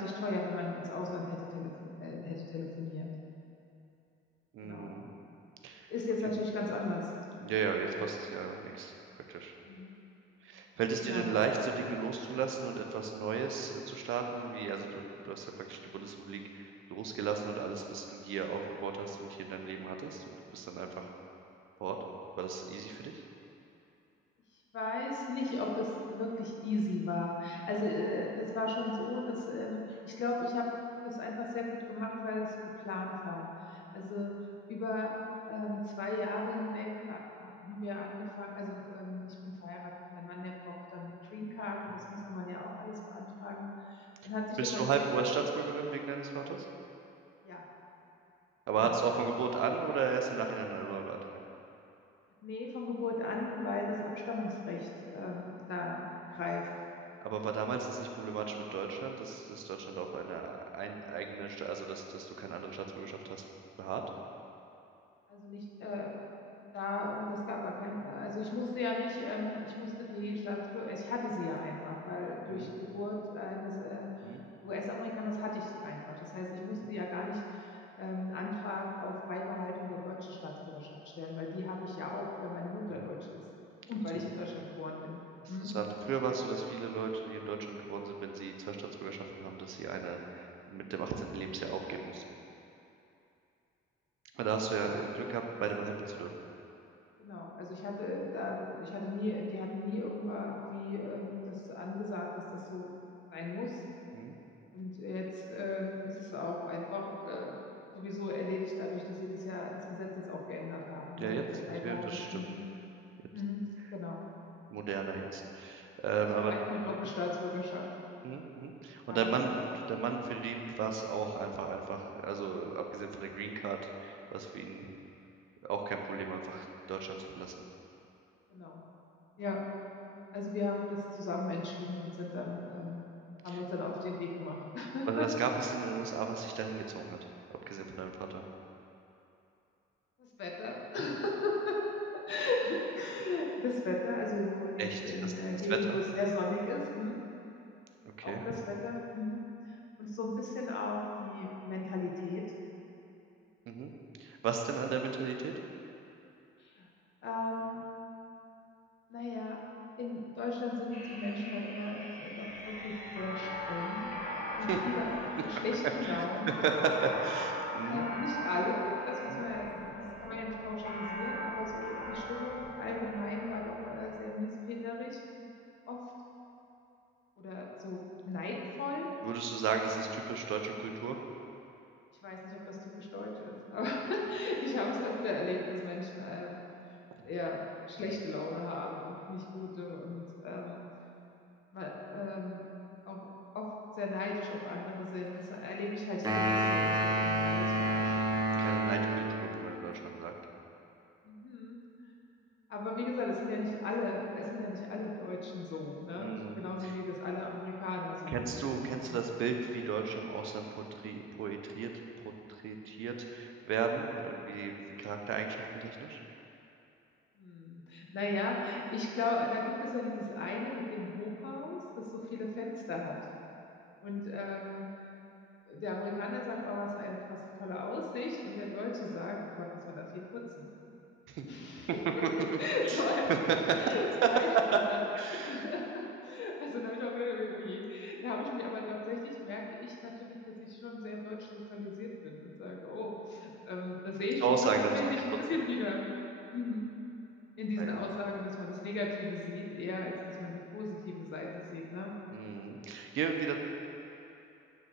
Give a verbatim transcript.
echt teuer, wenn man ins Ausland hätte telefon äh, hätte telefoniert. Ja. Mhm. Ist jetzt Okay. natürlich ganz anders. Ja, ja, jetzt kostet's ja nix praktisch. Mhm. Fällt es dir denn Ja. leicht, so Dinge loszulassen und etwas Neues, äh, zu starten, wie also, du du hast ja praktisch die Bundesrepublik losgelassen und alles, was du hier aufgebaut hast und hier in deinem Leben hattest und bist dann einfach fort? War das easy für dich? Ich weiß nicht, ob es wirklich easy war. Also, äh, das war schon so, dass, ähm ich glaube, ich habe das einfach sehr gut gemacht, weil es geplant war. Also, über, ähm, zwei Jahre hinweg ha haben wir angefangen also, ähm, ich bin verheiratet. Mein Mann, der braucht dann Green Card und das musste man ja auch alles beantragen. Dann hat sich das Bist du halb ergeben US-Staatsbürgerin wegen deines Vaters? Ja. Aber hattest du auch von Geburt an oder erst im Nachhinein einen neuen Antrag? Ne, von Geburt an, weil das Abstammungsrecht, ähm, da greift. Aber war damals das nicht problematisch mit Deutschland, dass dass Deutschland auf eine ein eigene Sta also, dass dass du keine andere Staatsbürgerschaft hast, beharrt? Also, nicht, äh da das gab gar kein also, ich musste ja nicht ähm, ich musste die Staatsbür ich hatte sie ja einfach, weil Mhm. durch Geburt eines, äh, Mhm. US-Amerikaners hatte ich sie einfach. Das heißt, ich musste Mhm. ja gar nicht, ähm, 'n Antrag auf Beibehaltung der deutschen Staatsbürgerschaft stellen, weil die habe ich ja auch, weil meine Mutter Ja. deutsch ist und weil ich in Deutschland geboren bin. Mhm. Interessant. Früher war es so, dass viele Leute, die in Deutschland geboren sind, wenn sie zwei Staatsbürgerschaften haben, dass sie eine mit dem achtzehnten Lebensjahr aufgeben mussten. Aber da hast du ja, äh, Ja, Glück gehabt, beide das behalten zu dürfen. Genau, also, ich hatte, äh, da ich hatte nie die hatten nie irgendwie, ähm, das angesagt, dass das so sein muss. Mhm. Und jetzt, ähm, ist es auch einfach, äh, sowieso erledigt dadurch, dass sie das ja das Gesetz jetzt auch geändert haben, Ja, ne, mit der jetzt ja, das Beibehaltung. stimmt. Mhm. Jetzt Mhm, genau. moderner jetzt. Ähm, Ich habe aber eigentlich 'ne Doppelstaatsbürgerschaft. Mhm, mhm. Und dein Mann Quasi. und dein Mann, für den war's auch einfach einfach also, abgesehen von der Green Card, war's für ihn auch kein Problem, einfach Deutschland zu verlassen? Genau. Ja. Also, wir haben das zusammen entschieden und sind dann ähm, haben uns dann auf den Weg gemacht. Also, was gab es in den USA, was dich dahin gezogen hat, abgesehen von deinem Vater? Das Wetter. Das Wetter, also, wir wohnen jetzt Echt? in Das 'ner das Gegend, wo Wetter? es sehr sonnig ist, mhm. Auch Okay. das Wetter, mhm. Und so 'n bisschen auch die Mentalität. Mhm. Was denn an der Mentalität? Ähm na ja, in Deutschland sind die Menschen dann immer, äh, doch wirklich sehr streng und viele auch schlecht gelaunt. Mhm. Äh, nicht alle, das muss Mhm. man ja das kann man ja nicht pauschalisieren, aber so die Stimmung allgemein war doch, äh, sehr miesepetrig oft oder so neidvoll. Würdest du sagen, das ist typisch deutsche Kultur? Ich weiß nicht, ob das typisch deutsch ist, aber ich habe es öfter erlebt, dass Menschen, ähm, eher schlechte Laune haben und nicht gute und, ähm, ma ähm, auch oft sehr neidisch auf andere sind. Das erlebe ich halt hier nicht so. Das ist irgendwie alles vermischt. Keine Neidkultur, wie man in Deutschland sagt. Mhm. Aber wie gesagt, es sind ja nicht alle es sind ja nicht alle Deutschen so, ne? Mhm. Genauso wie das alle Amerikaner sind, Kennst du kennst du das Bild, wie Deutsche im Ausland porträ poetriert porträtiert werden, irgendwie Charaktereigenschaften technisch? Hm, na ja, ich glau da gibt es ja dieses eine mit dem Hochhaus, das so viele Fenster hat. Und, ähm, der Amerikaner sagt: „Oh, hast du eine was 'ne tolle Aussicht.“ Und der Deutsche sagt: „Oh Gott, muss man da viel putzen.“ So als zum Beispiel. Also, da habe ich auch gedacht: „Oh je.“ Da habe ich mich aber tatsächlich merke ich natürlich, dass ich schon sehr deutsch sozialisiert bin und sage: „Oh, ähm, da sehe ich schon, dass Aussagen, da muss man mich viel 'n putzen. bisschen wieder“ mhm, in diesen Naja. Aussagen, dass man das Negative sieht, eher als dass man die positive Seite sieht, ne? Mhm. Gehen wir wieder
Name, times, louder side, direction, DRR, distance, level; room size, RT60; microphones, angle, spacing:
voice 1, 0.0-3.1 4.6-4.9 5.9-7.1 9.7-9.9 11.0-11.3 24.7-30.7 31.0-32.5 32.8-34.3 34.7-35.1 35.5-45.0 47.4-47.6 48.8-48.9 52.4-56.0 56.3-56.7 65.3-66.2 66.7-74.1 74.6-80.9 81.2-83.4 83.9-85.2 85.5-85.7 94.8-95.1 97.2-103.0 103.3-103.8 104.7-107.6 107.9-112.7 113.3-113.6 113.9-114.3 116.3-117.8 119.1-119.4 128.5-128.8 129.4-129.6 130.3-133.1 133.4-135.3 140.2-141.8 142.2-147.2 148.2-149.4 149.7-152.4 156.7-156.9 157.2-157.8 159.1-159.6 160.0-164.3 164.6-166.5 167.8-175.2 175.9-176.0 177.4-179.1 182.2-186.6 187.2-190.8 191.7-192.6 193.0-193.3 193.5-193.7 194.0-198.1 201.2-201.8 202.7-209.2 217.4-223.1 224.0-224.8 225.7-230.7 231.4-231.9 232.1-233.3 233.8-235.0 235.3-246.0 246.5-246.8 247.6-252.1, left 2 dB, 65° left, 0 dB, 1.5 m, -37 dB
voice 2, 4.5-5.1 5.6-5.9 7.4-8.9 9.3-9.6 10.4-20.2 20.5-21.1 21.8-22.0 22.4-23.2 44.6-46.7 48.7-51.2 57.2-63.4 63.8-64.0 72.5-72.7 74.2-74.4 82.9-83.1 85.4-92.2 94.3-96.3 104.1-104.3 111.2-111.4 111.8-112.4 114.7-116.5 118.2-119.5 119.9-124.9 125.6-127.5 133.4-133.6 135.1-137.2 137.5-138.4 144.8-145.6 148.2-148.4 153.7-153.9 154.2-155.5 164.7-164.8 166.0-166.3 166.6-168.0 169.3-169.4 179.2-181.2 198.6-200.3 206.2-206.9 208.3-212.3 212.6-216.2 231.3-231.4 232.0-232.6 232.9-233.0 233.3-233.8 234.2-234.3 234.5-234.8 235.1-235.7 244.4-245.0 247.8-247.9 252.3-253.6, right 6 dB, 85° right, 4 dB, 0.9 m, -35 dB
sound 1, 160.9-174.2, equal, 40° left, 1.9 m, -40 dB
sound 2, 196.2-199.6, right 1 dB, 20° right, 1.1 m, -29 dB
9.1 x 4.8 x 6.6 m, 2.8 s
cardioid pair, 90°, 20 cm